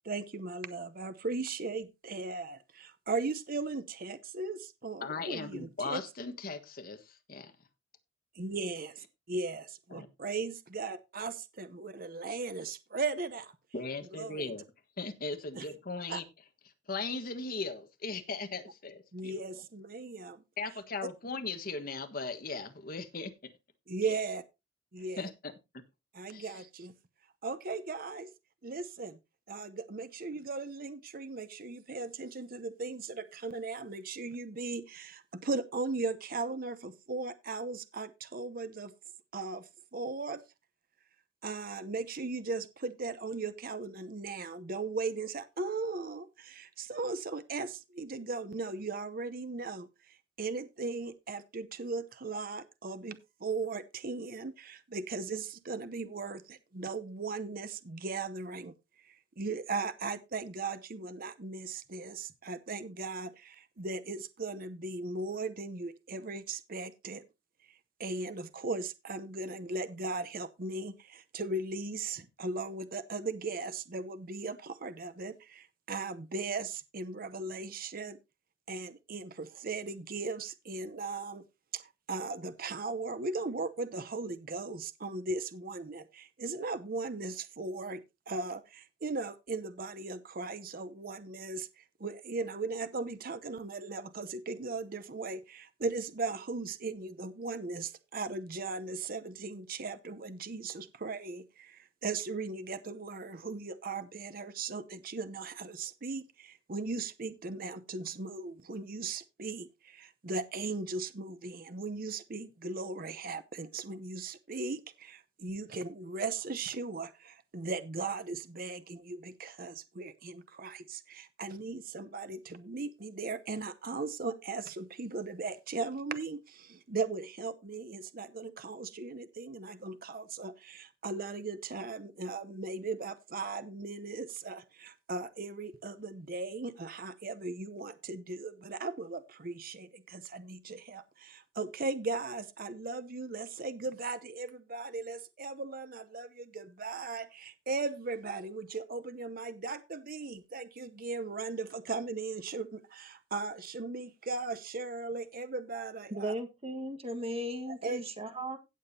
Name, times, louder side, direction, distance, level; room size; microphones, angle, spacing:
voice 1, 0.0-6.0 8.4-13.5 14.1-14.5 15.6-15.7 16.1-16.2 19.1-20.4 23.9-24.4 24.9-25.3 26.1-26.9 27.4-28.3 28.6-29.2 29.5-38.9 39.3-40.4 41.4-58.7 59.1-67.2 68.0-78.2 78.7-81.4 81.7-156.3 157.7-158.0, right 3 dB, 55° right, 0.8 m, -38 dB
voice 2, 5.0-7.5 9.9-10.1 13.7-14.6 15.0-16.2 16.9-19.4 20.6-23.5 24.0-24.2 25.2-25.5 26.3-26.5, left 3 dB, 55° left, 1.5 m, -38 dB
voice 3, 156.1-158.6, equal, 35° right, 1.5 m, -37 dB
17.0 x 7.2 x 2.8 m
head